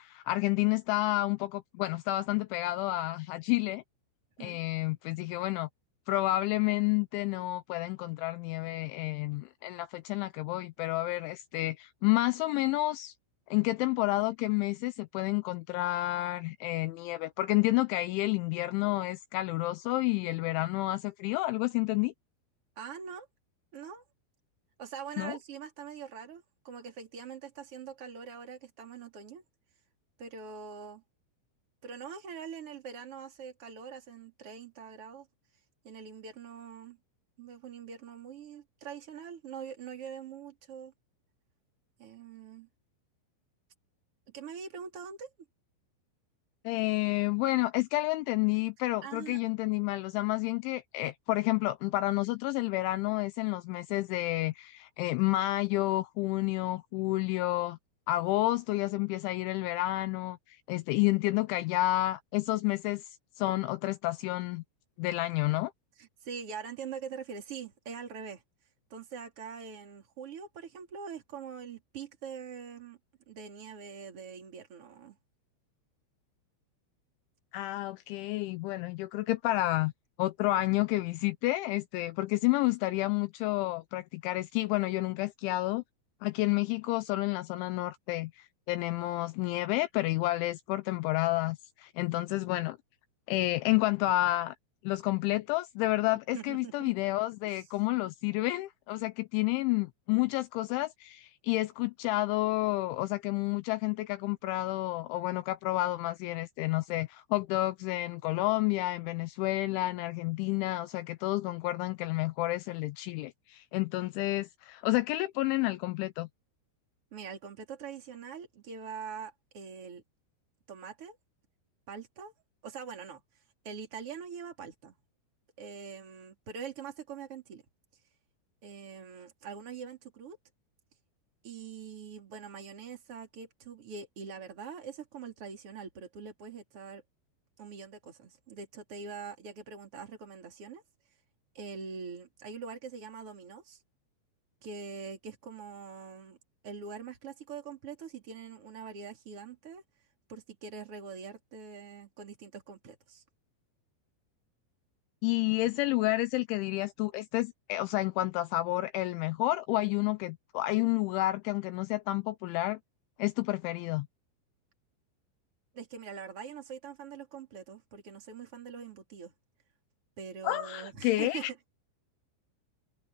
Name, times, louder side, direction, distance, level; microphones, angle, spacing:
voice 1, 0.0-3.8 4.4-5.7 6.1-13.1 13.5-22.1 25.2-25.4 46.7-57.8 58.1-64.6 65.0-65.7 77.5-79.9 80.2-85.8 86.2-92.8 93.3-94.5 94.8-116.3 155.2-162.8 163.2-164.1 170.4-171.7, left 18 dB, 85° left, 2.9 m, -30 dB
voice 2, 22.8-23.3 23.7-24.0 24.8-29.4 30.2-31.0 31.8-35.3 35.8-37.0 37.4-40.9 42.0-42.7 44.3-45.3 49.0-49.4 66.0-68.4 68.9-73.0 73.3-75.2 96.3-96.9 97.5-97.6 117.1-120.0 120.7-121.2 121.9-122.3 122.6-123.2 123.6-124.9 125.6-127.6 128.6-130.4 131.4-137.0 137.6-140.8 141.6-143.8 144.6-146.4 146.6-149.8 150.3-153.2 165.7-169.3 170.2-171.5, right 6 dB, 30° right, 3.7 m, -43 dB
omnidirectional pair, 6.0 m